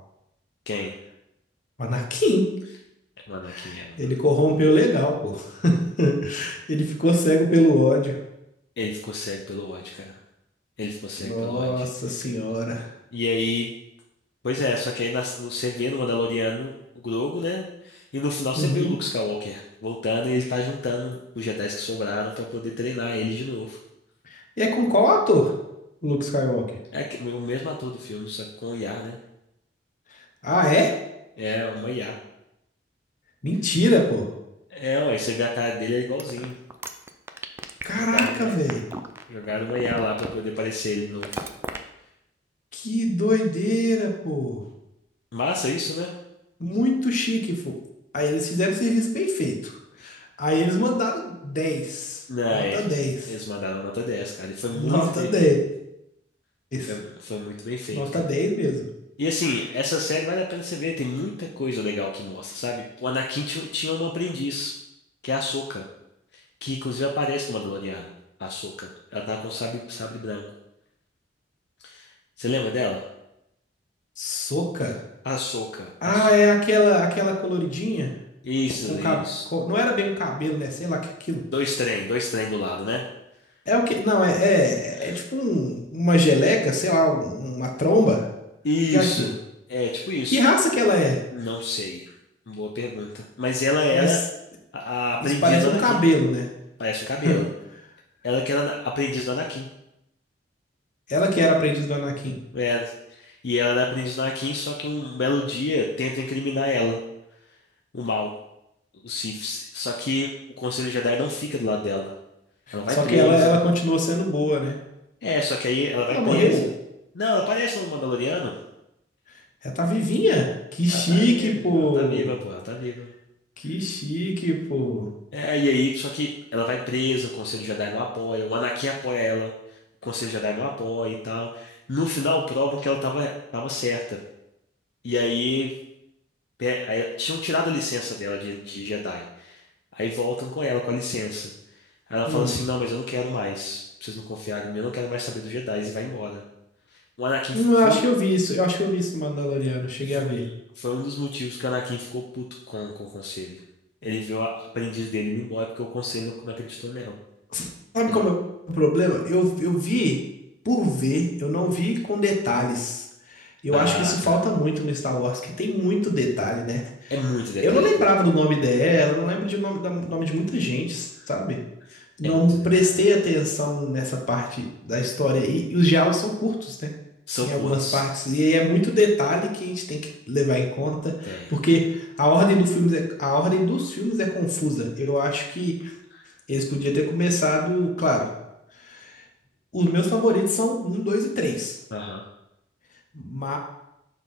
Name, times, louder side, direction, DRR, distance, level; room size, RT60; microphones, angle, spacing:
voice 1, 1.8-2.5 3.5-8.2 11.2-12.9 18.6-18.9 24.3-25.5 26.0-26.7 30.4-31.0 33.4-34.3 37.8-38.8 42.7-44.6 46.6-47.7 48.1-49.7 50.0-52.2 52.5-53.3 54.7-55.6 56.7-56.9 57.9-58.9 74.2-75.0 76.0-78.1 78.9-81.4 83.7-88.3 88.9-89.3 90.3-91.2 93.9-94.2 95.2-96.5 97.2-97.4 101.1-102.4 112.7-114.8 116.1-116.6 119.6-122.4 123.6-125.1 142.3-142.5 147.5-150.5 157.5-157.7 157.9-158.4 158.7-160.2 160.6-163.1 163.3-167.1 167.6-171.6 172.2-176.9 177.4-185.9 186.5-188.3 188.9-189.1 189.7-191.8 193.1-193.6, left 1 dB, 45° left, 3 dB, 1.1 m, -22 dB
voice 2, 3.3-4.1 8.8-10.1 10.8-11.9 13.1-13.7 14.4-16.7 17.0-23.8 26.9-29.2 31.4-32.2 34.7-36.6 37.9-38.6 39.3-41.4 45.3-46.1 50.0-50.2 52.3-52.8 53.3-55.6 56.9-58.2 59.2-64.7 65.2-65.8 66.6-68.1 68.4-70.4 71.8-72.1 72.4-73.1 75.2-76.3 78.4-79.4 81.5-83.1 85.0-85.2 88.6-89.3 89.7-90.4 91.3-92.0 92.5-94.2 94.7-96.0 96.8-97.5 98.2-99.7 102.5-102.9 103.2-107.0 107.9-108.3 109.0-112.1 112.7-113.6 115.2-116.7 117.1-118.5 120.9-123.1 125.3-129.5 130.0-134.2 135.0-135.7 136.6-139.6 139.9-141.5 142.1-146.4 147.2-148.0 150.1-150.3 150.8-153.6 154.0-157.1 158.1-158.2 163.7-164.4 167.1-167.9 171.2-171.3 171.9-172.0 172.2-172.9 177.3-178.0 181.2-181.5 191.9-192.2, left 2 dB, 65° left, 1 dB, 0.6 m, -27 dB
sound 1, 36.2-40.6 41.2-41.8, right 2 dB, 15° right, 0.4 m, -30 dB
7.0 x 4.1 x 5.5 m, 0.83 s
head